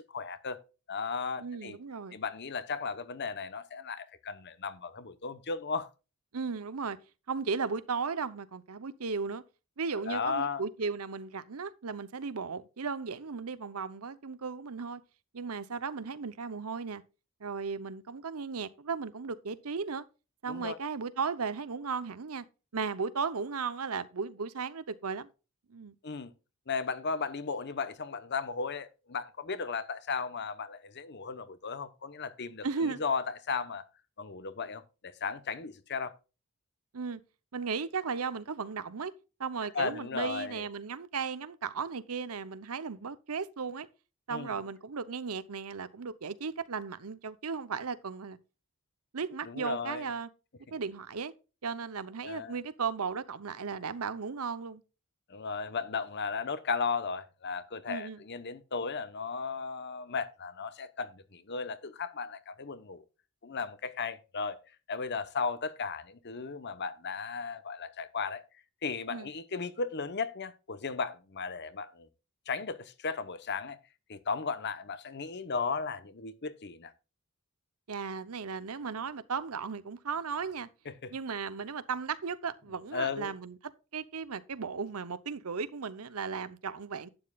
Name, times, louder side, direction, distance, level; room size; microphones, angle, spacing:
voice 1, 0.1-0.6 0.9-1.8 2.1-5.9 10.1-10.6 20.5-20.8 26.0-26.3 26.7-33.8 34.2-36.1 39.7-40.7 44.3-44.6 49.4-50.1 52.2-52.6 55.3-63.0 63.4-64.6 64.9-68.4 68.8-72.1 72.5-73.8 74.1-76.9 80.9-81.1 82.9-83.3, left 5 dB, 50° left, 0.9 m, -35 dB
voice 2, 1.4-2.2 6.3-7.0 7.3-9.4 9.8-15.0 15.3-17.0 17.4-20.0 20.4-22.4 22.7-25.3 25.7-25.9 32.6-33.0 36.9-37.2 37.5-39.1 39.4-43.9 44.3-48.4 49.1-50.3 50.7-51.3 51.6-54.8 57.9-58.2 69.1-69.3 77.9-80.7 81.1-87.1, right 5 dB, 80° right, 0.8 m, -36 dB
11.5 x 9.7 x 2.4 m
head